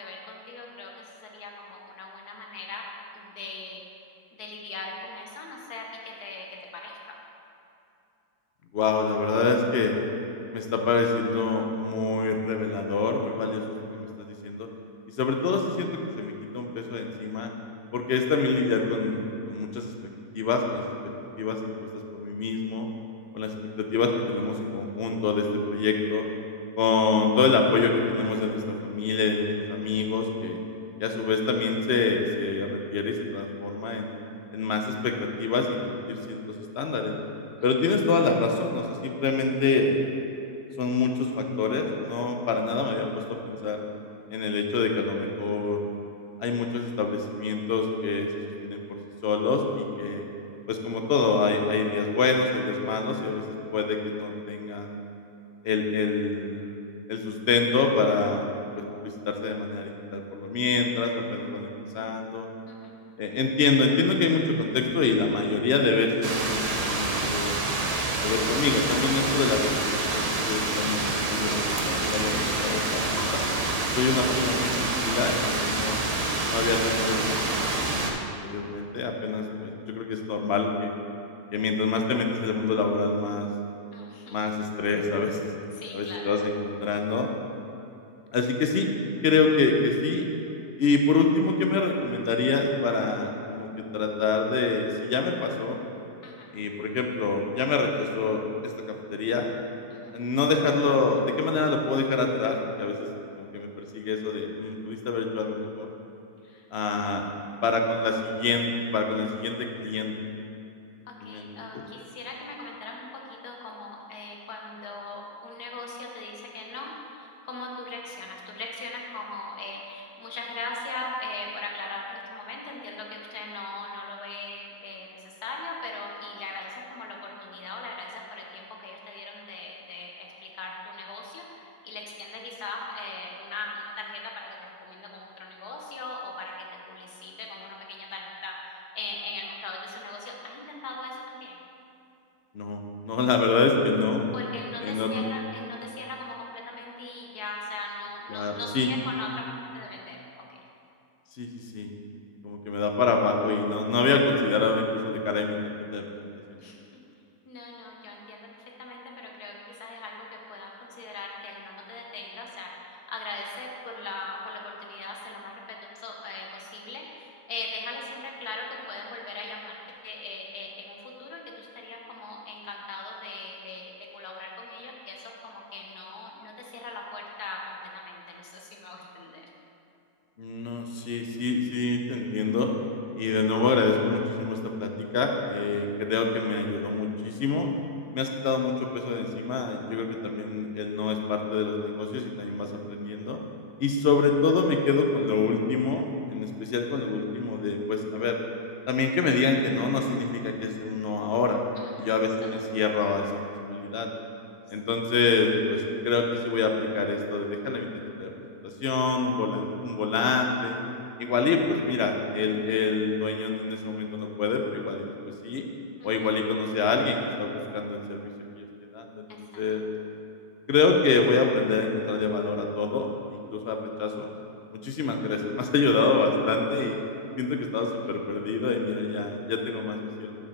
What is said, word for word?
ver contigo, creo que eso sería como una buena manera de, de lidiar con eso, no sé a ti qué te, qué te parezca. Wow, la verdad es que me está pareciendo muy revelador, muy valioso lo que me estás diciendo. Y sobre todo sí siento que se me quita un peso de encima, porque es también lidiar con, con muchas expectativas, con las expectativas impuestas por mí mismo, con las expectativas que tenemos en conjunto de este proyecto, con todo el apoyo que tenemos de nuestra familia, de nuestros amigos, que, que a su vez también se, se requiere y se transforma en, en más expectativas y cumplir ciertos estándares. Pero tienes toda la razón, o sea, simplemente son muchos factores, no para nada me había puesto a pensar en el hecho de que a lo mejor hay muchos establecimientos que se sostienen por sí solos y que, pues como todo, hay, hay días buenos y días malos y a veces puede que no tengan el, el, el sustento para pues, publicitarse de manera digital por lo mientras, o apenas van empezando. Eh, entiendo, entiendo que hay mucho contexto y la mayoría de veces pero conmigo, también esto de la soy una persona muy tranquila, no, no había tenido anteriormente, apenas, pues, yo creo que es normal que, que mientras más te metes en el mundo laboral, más, más estrés a veces, Sí, a veces te vas claro. encontrando. Así que sí, creo que, que sí. Y por último, ¿qué me recomendarías para como que tratar de, si ya me pasó, y por ejemplo, ya me rechazó esta cafetería, Ujú, no dejarlo, ¿de qué manera lo puedo dejar atrás? Porque a veces como que me persigue eso de, "Mm, pudiste haber hecho algo mejor, ah, para con la siguiente, para con el siguiente cliente. Ok, ¿Sí me ah, entiendes? quisiera que me comentaras un poquito como eh, cuando un negocio te dice que no, ¿cómo tú reaccionas? Tú reaccionas como eh, muchas gracias eh, por aclarar por este momento, entiendo que usted no, no lo ve eh, necesario, pero y le agradeces como la oportunidad o le agradeces por el tiempo que ellos te dieron de, de explicar tu negocio y le extiende quizás eh, una, una tarjeta para que te recomiende con otro negocio o para que te publicite con una pequeña tarjeta en, en el mostrador de su negocio. ¿Has intentado eso también? No, no, la verdad es que Porque no. él no Eh, te cierra, no, él no te cierra como completamente y ya, o sea, no, no, claro, no sigue con la sí. otra parte de vender. Ok. Sí, sí, sí, como que me da para abajo y no, no había considerado incluso dejar ahí mi tarjeta de presentación. No, no, yo entiendo perfectamente, pero creo que quizás es algo que puedas considerar que no no te detenga, o sea, agradece por la, por la oportunidad, ser lo más respetuoso eh, posible. Eh, déjale siempre claro que pueden volver a llamarte eh, eh, en un futuro y que tú estarías como encantado de, de- de colaborar con ellos, que eso es como que no, no te cierra la puerta completamente, no sé si me hago entender. No, sí, sí, sí, te entiendo. Y de nuevo agradezco muchísimo esta plática. Eh, creo que me ayudó muchísimo. Me has quitado mucho peso de encima. Yo creo que también el no es parte de los negocios y también vas aprendiendo. Y sobre todo me quedo con lo último, en especial con lo último de, pues, a ver, también que me digan que no, no significa que es un no ahora. Y yo a Ujú, veces me exacto. cierro a esa posibilidad. Entonces, pues creo que sí voy a aplicar esto de déjale mi tarjeta de presentación, un volan- un volante. Igual y pues mira, el, el dueño en ese momento no puede, pero igual y después sí. O igual y Ujú, conoce a alguien que está buscando el servicio que yo estoy dando. Entonces, exacto. creo que voy a aprender a encontrarle valor a todo, incluso al rechazo. Muchísimas gracias, me has ayudado bastante y siento que estaba súper perdido y mira, ya, ya tengo más visión.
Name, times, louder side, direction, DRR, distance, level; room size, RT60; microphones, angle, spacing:
voice 1, 0.0-2.8 3.1-3.8 4.4-7.2 62.7-62.9 83.9-84.4 85.7-86.3 96.2-96.5 99.9-100.1 106.4-106.7 111.1-141.6 144.3-149.5 149.7-150.2 150.5-150.6 156.6-157.0 157.4-169.8 170.0-179.5 201.8-202.1 216.0-216.3 219.3-219.7, left 3 dB, 75° left, 0 dB, 1.5 m, -39 dB
voice 2, 8.7-9.9 10.5-13.6 13.9-14.7 15.1-15.9 16.2-17.5 17.9-19.2 19.5-19.9 20.3-20.8 21.4-22.9 23.3-26.2 26.8-30.6 31.0-34.1 34.5-37.1 37.6-40.0 40.8-43.8 44.3-45.8 46.4-48.3 48.6-50.2 50.7-53.4 53.7-55.0 55.6-56.8 57.1-58.5 59.0-62.5 63.2-67.6 68.2-73.4 73.9-76.0 76.5-77.4 77.9-81.0 81.5-83.5 84.3-85.5 85.9-87.3 88.3-88.9 89.2-90.3 90.8-95.8 96.5-98.7 99.1-99.5 100.1-103.1 103.4-105.9 106.7-107.3 107.6-110.1 111.2-111.8 142.5-144.2 144.8-145.2 148.3-148.9 151.4-151.9 152.4-156.3 180.4-182.7 183.2-187.7 188.1-193.4 193.8-198.4 198.9-201.6 202.0-203.2 203.6-204.1 204.7-207.9 208.2-208.3 208.8-210.7 211.2-215.1 215.4-215.6 216.0-218.3 218.6-218.7 218.9-219.8 220.7-224.3 224.7-227.0 227.4-230.3, left 4 dB, 55° left, 4 dB, 0.8 m, -26 dB
sound 1, 66.2-78.1, right 2 dB, 45° right, 0.5 m, -27 dB
7.2 x 5.0 x 5.9 m, 2.7 s
omnidirectional pair, 1.7 m